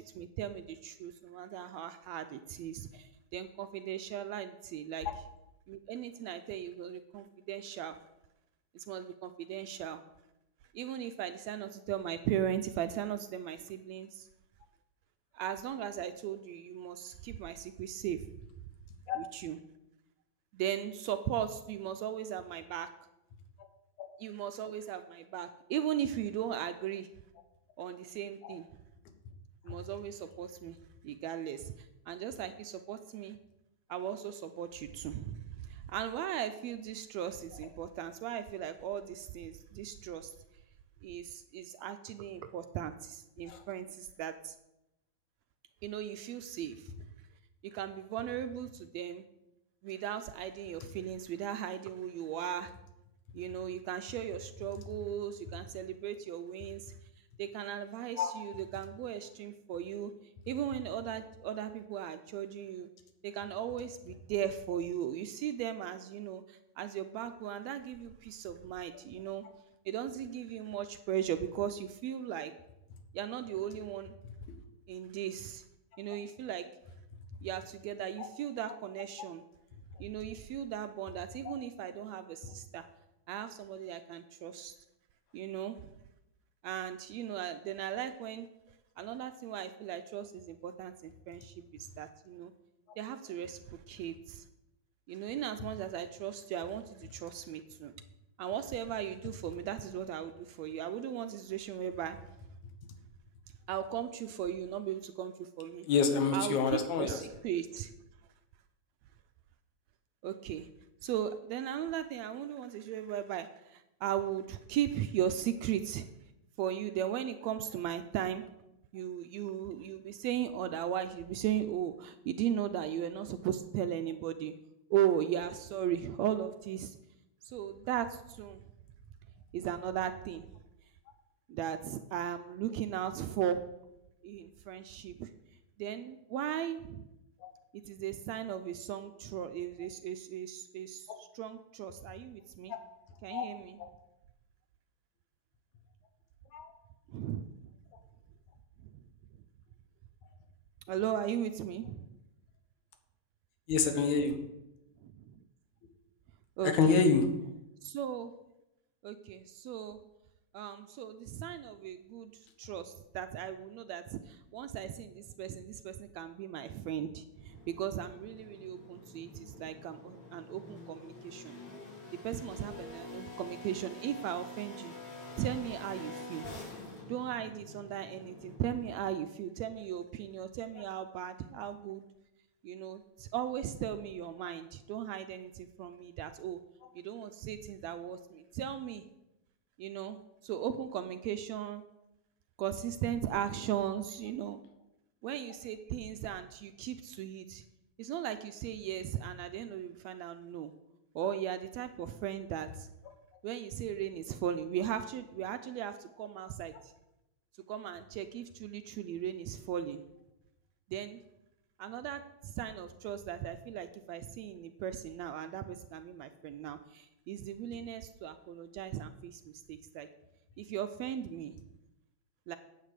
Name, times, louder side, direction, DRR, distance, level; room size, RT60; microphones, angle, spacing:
voice 1, 0.0-5.1 5.7-8.0 8.7-10.0 10.7-14.3 15.3-18.2 19.1-19.6 20.5-22.9 24.2-27.1 27.8-28.7 29.6-30.8 31.0-33.4 33.9-40.3 41.0-44.5 45.8-46.9 47.6-49.2 49.8-52.7 53.3-56.9 57.4-60.1 60.5-62.9 63.2-69.4 69.9-72.5 73.1-74.1 74.9-75.6 76.0-76.7 77.4-79.4 80.0-82.9 83.3-84.7 85.3-85.9 86.6-88.5 89.0-92.5 93.0-94.4 95.1-97.9 98.4-102.2 103.7-105.9 106.3-107.9 110.2-110.7 111.0-116.1 116.6-118.4 118.9-124.5 124.9-127.0 127.4-128.6 129.5-130.5 131.5-133.6 134.2-135.3 135.8-137.1 137.7-142.7 143.2-143.8 147.1-147.7 148.8-149.0 150.9-152.1 155.0-155.4 156.6-157.0 157.8-158.3 159.0-160.0 160.5-162.3 162.6-171.6 172.1-174.9 175.4-176.6 177.1-182.0 182.6-186.6 186.9-189.0 189.8-190.2 190.4-191.8 192.6-194.6 195.2-197.6 198.0-200.7 201.1-202.9 203.4-206.9 207.7-210.0 210.9-211.2 211.8-220.1 220.6-221.5 222.5-222.6, right 10 dB, 80° right, 9 dB, 1.7 m, -37 dB
voice 2, 105.9-107.2 142.7-142.8 143.3-143.4 143.8-143.9 146.5-146.7 153.7-154.4 156.7-157.2, left 5 dB, 85° left, 6 dB, 2.6 m, -27 dB
sound 1, 167.4-179.2, left 2 dB, 40° left, 2.3 m, -48 dB
9.3 x 8.1 x 6.6 m, 0.89 s
omnidirectional pair, 3.4 m